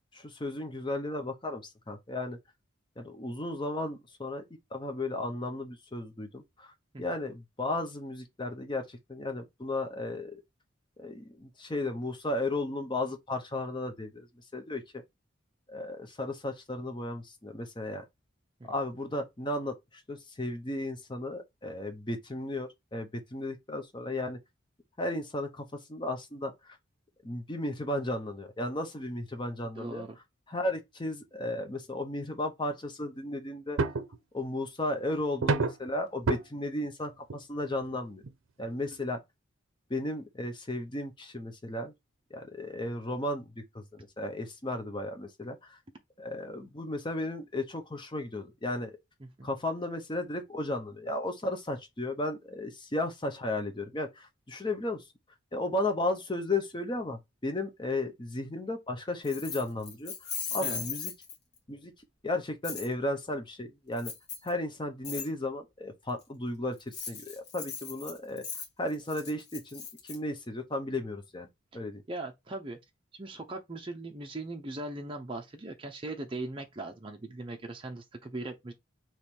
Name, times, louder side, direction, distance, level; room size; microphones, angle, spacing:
voice 1, 0.1-2.4 3.0-4.4 4.7-10.4 11.0-14.3 14.5-15.0 15.7-18.0 18.7-24.4 25.0-26.8 27.2-30.1 30.5-33.8 34.3-38.2 38.6-39.2 39.9-41.9 42.3-45.8 46.2-49.0 49.4-55.0 55.5-61.1 61.7-61.9 62.2-64.1 64.4-68.4 68.8-71.5 71.7-72.0, left 2 dB, 25° left, 0.6 m, -34 dB
voice 2, 29.8-30.2 49.2-49.5 60.6-60.8 72.1-72.8 73.2-78.7, right 2 dB, 25° right, 0.6 m, -39 dB
sound 1, 33.8-34.2 35.4-35.9 36.3-36.4 37.3-37.4 37.8-38.0 38.2-38.3 38.9-39.0, right 3 dB, 75° right, 0.5 m, -27 dB
Keys jangling, 59.2-61.6 62.6-62.9 64.0-64.5 65.0-65.3 66.8-70.2, left 6 dB, 50° left, 1.6 m, -38 dB
3.5 x 3.0 x 4.4 m
head